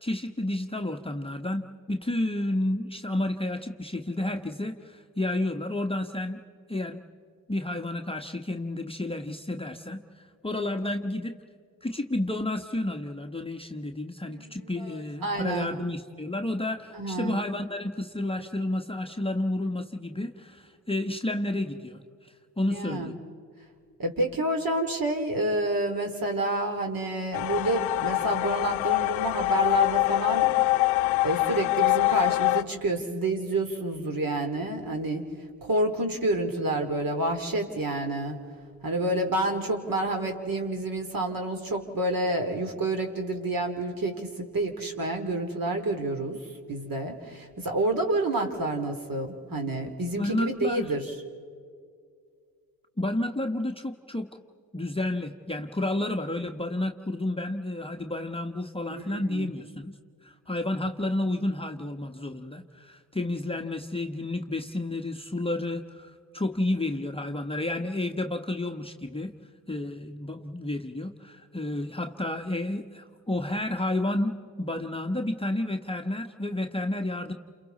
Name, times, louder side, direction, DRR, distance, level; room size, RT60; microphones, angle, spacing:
voice 1, 0.0-6.4 6.7-7.0 7.5-10.0 10.4-11.3 11.8-23.1 50.2-50.9 53.0-54.3 54.7-59.9 60.2-69.3 69.7-77.3, left 1 dB, 10° left, 3 dB, 1.1 m, -31 dB
voice 2, 14.2-15.7 16.9-17.4 22.7-23.2 24.0-30.7 31.2-35.2 35.6-38.4 38.8-46.4 46.7-51.2 58.9-59.5, right 2 dB, 45° right, 5 dB, 3.5 m, -29 dB
sound 1, 27.3-32.6, left 18 dB, 75° left, 0.7 m, -24 dB
29.5 x 28.0 x 4.2 m, 2.2 s
hypercardioid pair, 55°, 47 cm